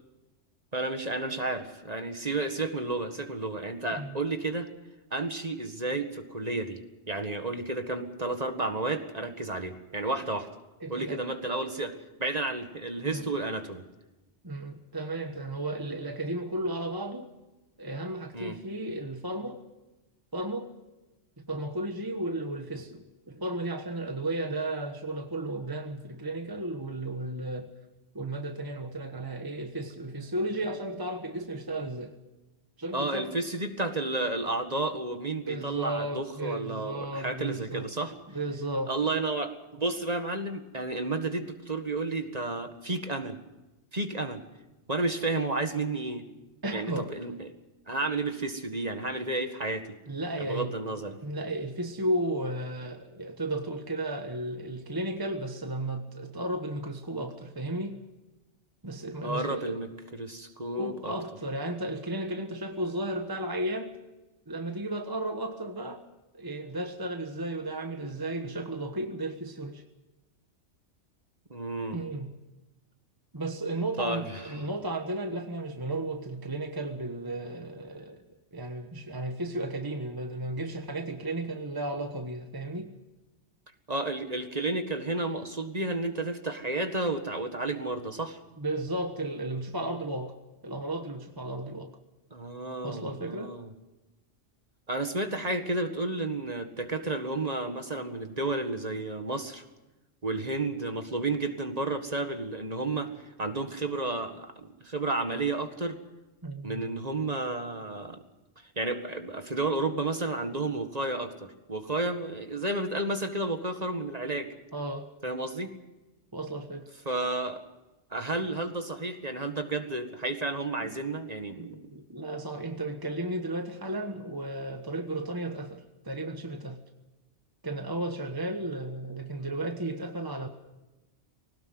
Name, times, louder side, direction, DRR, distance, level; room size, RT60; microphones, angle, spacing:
voice 1, 0.7-4.7 5.1-6.8 7.1-10.5 10.9-11.9 12.2-13.8 18.3-18.6 32.9-38.1 38.9-43.4 43.9-44.4 44.9-46.2 46.7-47.5 47.9-49.9 50.4-51.2 59.2-59.9 60.2-61.2 71.5-72.0 74.0-74.7 83.9-88.4 92.3-93.7 94.9-99.6 100.2-103.1 103.4-106.0 106.6-108.2 108.8-114.5 115.2-115.7 117.1-117.6 118.1-121.9, right 2 dB, 35° right, 7 dB, 1.9 m, -32 dB
voice 2, 10.8-11.2 13.0-13.3 14.4-17.3 17.8-19.6 20.3-20.7 21.5-27.7 28.1-32.1 32.8-33.4 35.5-37.9 38.3-38.9 46.6-47.1 50.1-50.7 51.2-58.0 58.8-59.8 60.4-64.0 64.5-66.0 66.3-69.8 71.9-72.3 73.3-78.2 78.5-82.9 88.6-90.4 90.6-92.0 92.8-93.6 106.4-106.8 114.7-115.1 116.3-116.9 120.8-120.9 121.6-126.8 127.6-130.5, right 1 dB, 20° right, 5 dB, 1.4 m, -34 dB
21.0 x 18.5 x 8.0 m, 1.0 s
omnidirectional pair, 1.2 m